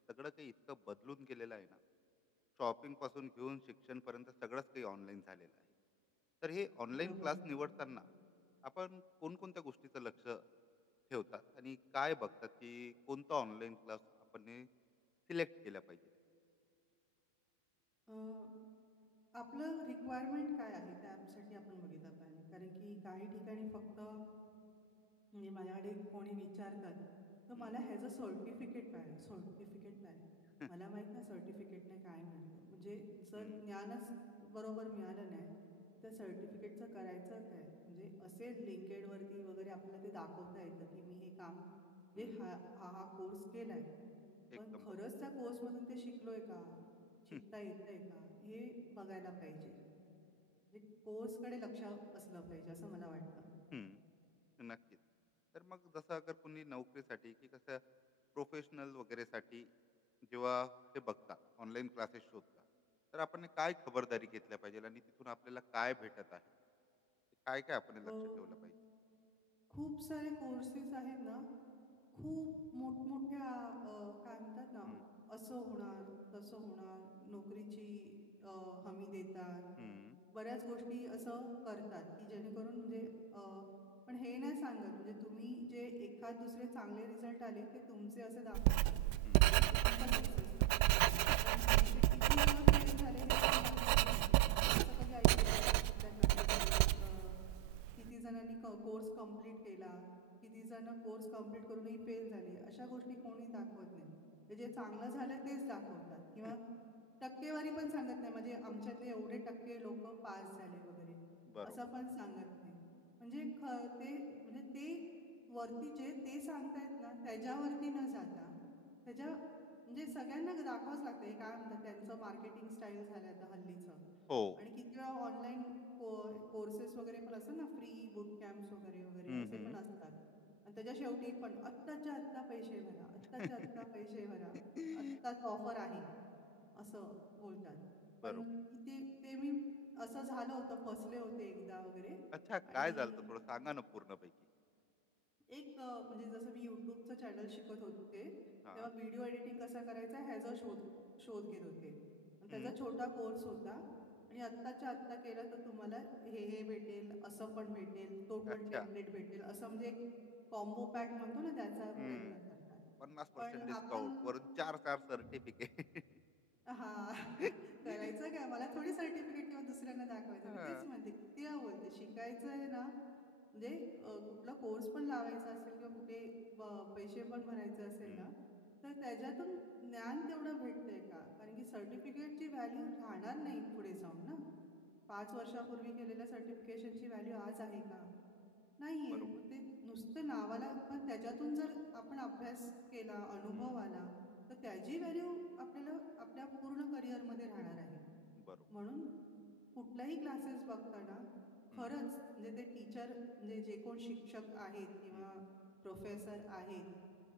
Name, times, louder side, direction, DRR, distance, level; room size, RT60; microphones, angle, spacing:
voice 1, 0.2-1.7 2.6-3.6 3.9-5.5 6.4-8.0 8.6-10.4 11.1-12.3 12.6-14.0 14.3-14.7 15.3-16.0 27.6-27.8 30.6-30.7 33.4-33.6 42.2-42.4 44.5-44.9 47.3-47.4 53.7-54.0 54.6-54.8 55.5-57.3 57.7-57.8 58.4-59.7 60.3-62.4 63.1-66.4 67.5-68.1 68.4-68.7 74.8-75.0 79.8-80.2 89.2-89.5 91.3-91.4 94.5-94.9 111.5-111.8 124.3-124.6 129.3-129.8 133.4-133.8 134.8-135.2 138.2-138.4 142.5-144.3 148.6-148.9 152.5-152.7 158.5-158.9 162.0-162.4 163.0-166.0 167.4-167.5 167.8-168.2 168.9-169.0 170.4-170.9 178.0-178.3 193.5-193.7 198.4-198.6 201.7-202.0 205.1-205.4, left 6 dB, 15° left, 20 dB, 0.5 m, -46 dB
voice 2, 6.9-7.3 18.1-18.5 19.3-24.2 25.3-27.0 27.5-29.4 29.8-30.2 30.7-34.0 34.4-35.5 36.0-41.7 42.1-43.9 44.5-46.8 47.3-49.7 51.0-53.5 68.0-68.4 69.7-71.5 72.1-74.9 75.3-78.1 78.4-79.6 80.3-83.6 84.1-89.0 89.5-91.0 91.4-94.3 94.8-95.7 96.0-97.4 98.0-100.1 100.4-104.1 104.5-106.6 107.2-111.2 111.6-112.8 113.2-115.0 115.5-118.5 119.1-119.4 119.9-124.0 124.6-125.7 126.0-130.1 130.6-134.6 135.0-136.1 136.7-137.8 138.2-138.5 138.7-139.6 139.9-142.2 142.7-143.2 145.5-148.3 148.7-150.9 151.2-151.9 152.4-153.8 154.3-159.9 160.5-162.8 163.4-164.3 165.1-165.2 166.7-167.3 167.8-172.9 173.5-178.3 178.8-184.4 185.1-188.1 188.8-194.1 194.6-198.0 198.7-199.1 199.8-201.2 201.7-202.1 202.4-205.4 205.8-206.8, left 1 dB, ahead, -1 dB, 4.5 m, -47 dB
Writing, 88.5-97.9, right 17 dB, 45° right, 0.6 m, -32 dB
27.0 x 21.5 x 8.5 m, 2.9 s
figure-of-eight pair, 90°, 0 cm